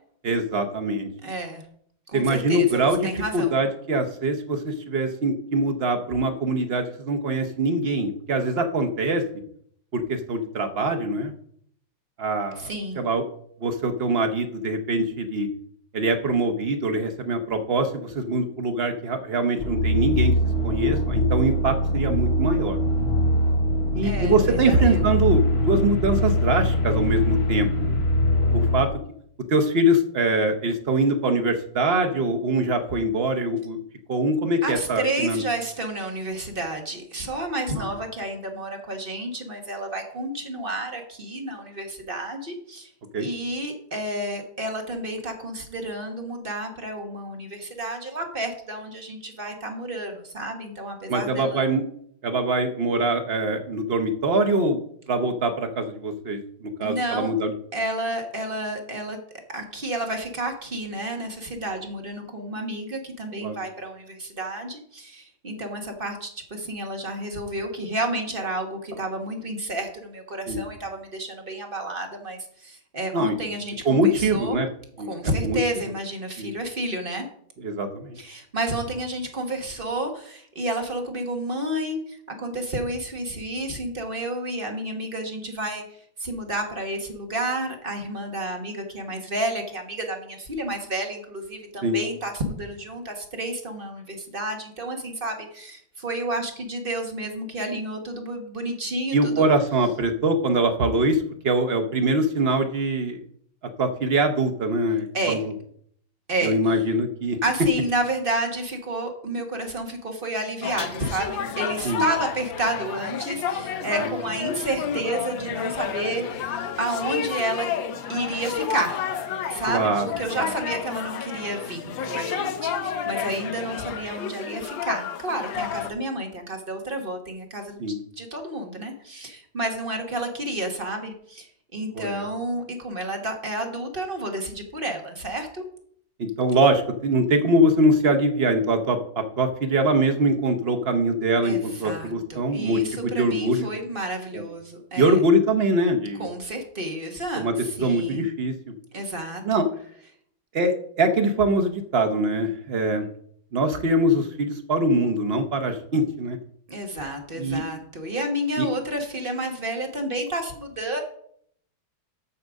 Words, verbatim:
Exatamente. É, Você com imagina o certeza, grau você de tem razão. dificuldade que ia ser se vocês tivessem que mudar para uma comunidade que vocês não conhecem ninguém, porque às vezes acontece, por questão de trabalho, não é, ah, sei Sim. lá, o você ou teu marido, de repente, ele ele é promovido ou ele recebe uma proposta e vocês mudam para um lugar que rea realmente não tem ninguém que vocês conheçam, então o impacto seria muito maior. E e É, você está verdadeiro. enfrentando duas mudanças drásticas ao mesmo tempo. O fato que os teus filhos, eh, eles estão indo para a universidade ou um já foi embora e o o ficou um, como é que é As essa três dinâmica? já estão na universidade, só a mais Ah, nova que ainda mora com a gente, mas ela vai continuar aqui na universidade, ok. e, eh, ela também está considerando mudar para uma universidade lá perto da onde a gente vai estar morando, sabe. Então Mas apesar ela dela vai ela vai morar, eh, no dormitório ou para voltar para casa de vocês? No caso, se ela Não, mudar ela ela ela aqui ela vai ficar aqui, né, nessa cidade, morando com uma amiga que também claro, vai para a universidade. Então essa parte, tipo assim, ela já resolveu, que realmente era algo que estava muito incerto no meu coração sim. e estava me deixando bem abalada, mas, eh, Não, ontem a e gente com motivos, conversou, né, porque com com certeza, motivos. imagina, filho Sim, é filho, né. exatamente. Mas ontem a gente conversou e ela falou comigo: "Mãe, aconteceu isso, isso e isso, então eu e a minha amiga a gente vai se mudar para esse lugar". A irmã da amiga que é mais velha, que é amiga da minha filha mais velha, inclusive, também Sim, está se mudando junto, as três estão na universidade. Então, assim, sabe, foi eu acho que de Deus mesmo que alinhou tudo bo bonitinho, E o tudo coração apertou quando ela falou isso? Porque é o é o primeiro sinal de a tua filha é adulta, né, é, quando eu é. imagino que Assim, na verdade ficou o meu coração ficou foi aliviado, sabe. Ele sim, estava apertado antes, eh, com a incerteza de não saber aonde ela iria ficar, sabe. claro, Porque eu já sabia que ela não queria vir com a gente, mas ainda não sabia onde ela ia ficar. Claro, tem a casa da minha mãe, tem a casa da outra avó, tem a casa de sim, de todo mundo, né, mas não era o que ela queria, sabe. correto. Então e como ela é da é adulta, eu não vou decidir por ela, certo? Então, lógico, tem não tem como você não se aliviar, então a tua a tua filha, ela mesma encontrou o caminho dela, encontrou a Exato. solução, E isso motivo de para mim orgulho. foi maravilhoso. E É, orgulho também, né, de com é certeza. uma decisão muito Sim, difícil. exato. Não, é é aquele famoso ditado, né, eh, nós criamos os filhos para o mundo, não para a gente, né. Exato, E exato. E a minha e outra filha mais velha também está se mudando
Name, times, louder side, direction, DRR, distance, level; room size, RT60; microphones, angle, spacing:
voice 1, 0.2-1.1 2.1-9.2 9.9-11.3 12.2-12.7 13.0-13.2 13.6-15.5 15.9-20.3 20.6-22.8 23.9-28.0 28.5-28.9 29.5-33.8 34.1-35.4 37.8-37.9 43.1-43.3 51.1-51.8 52.2-54.8 55.1-57.5 63.4-63.6 70.5-70.6 73.1-73.4 73.8-74.7 75.0-75.1 75.4-75.6 76.4-76.5 77.6-78.2 91.8-92.0 99.1-103.2 103.8-105.5 106.4-107.4 111.8-112.1 114.0-114.2 119.7-120.5 127.8-128.0 131.9-132.2 136.2-143.7 144.3-144.5 145.0-146.3 147.3-148.7 149.4-149.7 150.5-153.1 153.5-156.4 157.4-157.6 158.6-158.7, right 1 dB, 60° right, 5 dB, 0.6 m, -23 dB
voice 2, 1.2-1.6 2.1-3.6 12.6-13.0 24.0-25.1 34.6-42.9 43.2-51.7 56.8-57.3 57.7-59.2 59.5-74.6 75.1-77.2 78.2-85.8 86.2-99.5 105.1-105.4 106.3-106.6 107.4-116.4 116.8-117.7 118.1-119.2 119.5-135.6 141.4-145.2 146.2-148.3 148.9-149.6 156.7-161.0, right 1 dB, 30° right, 3 dB, 1.2 m, -30 dB
sound 1, 19.6-28.8, left 1 dB, 40° left, 1.0 m, -22 dB
sound 2, 110.6-125.9, left 7 dB, 75° left, 1.5 m, -31 dB
7.1 x 6.4 x 6.2 m, 0.66 s
omnidirectional pair, 2.2 m